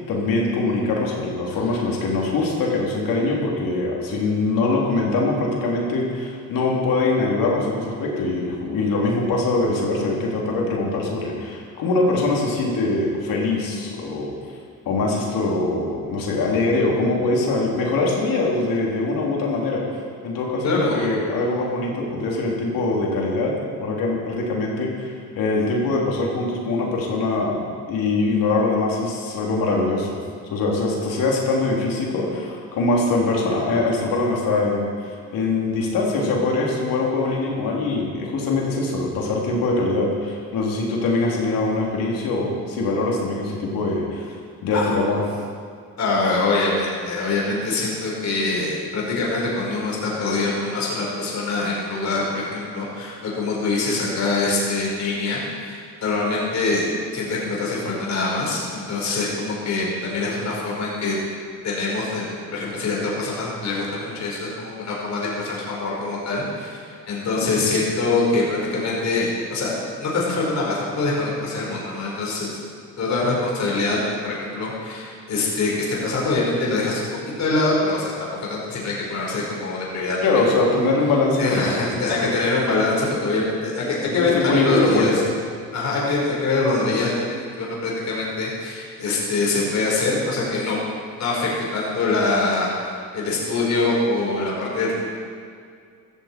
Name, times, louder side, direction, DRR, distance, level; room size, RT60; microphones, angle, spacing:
voice 1, 0.1-14.3 14.9-23.5 23.8-30.2 30.5-45.2 67.4-67.7 80.2-81.9 82.2-82.3 84.2-85.3, left 3 dB, 75° left, -2 dB, 3.4 m, -23 dB
voice 2, 20.6-21.1 44.7-44.9 46.0-56.8 57.1-61.2 61.6-66.7 67.1-69.7 70.0-72.5 73.0-77.0 77.4-80.8 81.4-85.2 85.7-90.8 91.2-94.9, left 3 dB, 55° left, -4 dB, 4.6 m, -24 dB
15.0 x 14.5 x 4.5 m, 2.2 s
cardioid pair, 120°, 34 cm